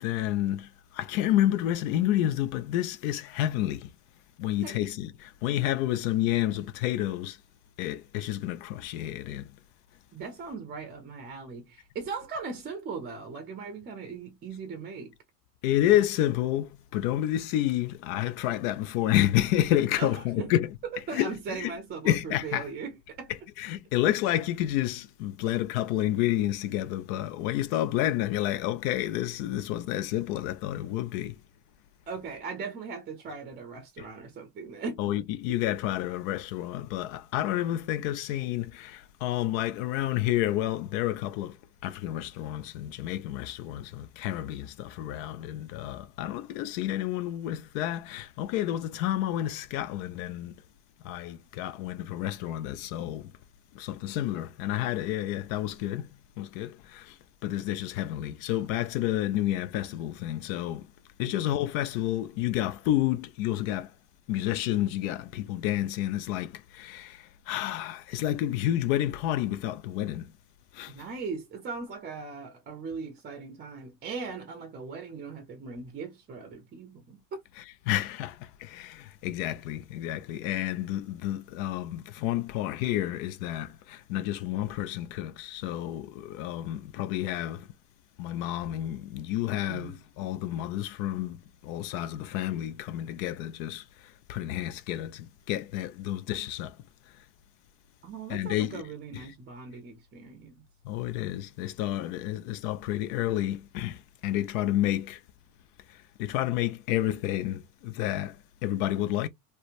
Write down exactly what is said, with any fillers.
then I can't remember the rest of the ingredients though, but this is heavenly when you taste it. When you have it with some yams or potatoes, it, it's just gonna crush your head in. That sounds right up my alley. It sounds kind of simple though. Like it might be kind of e- easy to make. It is simple, but don't be deceived. I have tried that before and it didn't come out good. I'm setting myself up for failure. It looks like you could just blend a couple of ingredients together, but when you start blending them, you're like, okay, this this wasn't as simple as I thought it would be. Okay, I definitely have to try it at a restaurant or something then. Oh, you, you gotta try it at a restaurant, but I don't even think I've seen, um, like around here. Well, there are a couple of African restaurants and Jamaican restaurants and Caribbean stuff around, and uh, I don't think I've seen anyone with that. Okay, there was a time I went to Scotland and I got went to a restaurant that sold something similar, and I had it. Yeah, yeah, that was good. It was good. But this dish is heavenly. So back to the New Yam Festival thing. So it's just a whole festival. You got food. You also got musicians. You got people dancing. It's like it's like a huge wedding party without the wedding. Nice. It sounds like a, a really exciting time. And unlike a wedding, you don't have to bring gifts for other people. Exactly, exactly. And the the, um, the fun part here is that not just one person cooks. So um, probably have my mom and you have all the mothers from all sides of the family coming together, just putting hands together to get that those dishes up. Oh, that and sounds they like a really nice bonding experience. Oh, it is. They start they start pretty early, and they try to make they try to make everything that everybody would like.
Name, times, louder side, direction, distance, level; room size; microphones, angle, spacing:
voice 1, 0.0-0.7 0.9-3.9 4.4-7.4 7.8-9.5 15.6-20.7 21.1-21.7 22.0-22.6 23.6-31.3 35.0-41.5 41.8-50.5 51.0-53.2 53.8-56.1 56.4-57.1 57.4-60.8 61.2-63.9 64.3-70.3 70.7-70.9 77.9-87.6 88.2-91.4 91.6-93.8 94.3-96.7 98.3-98.8 99.1-99.2 100.9-104.0 104.2-105.2 106.2-108.4 108.6-109.3, left 13 dB, 55° left, 0.5 m, -30 dB
voice 2, 10.1-15.1 19.9-20.5 20.9-23.3 32.1-35.1 35.5-35.6 61.2-61.4 70.9-77.4 89.7-90.0 98.0-100.6, right 5 dB, 20° right, 0.6 m, -39 dB
2.8 x 2.1 x 2.4 m
supercardioid pair, 120°, 49 cm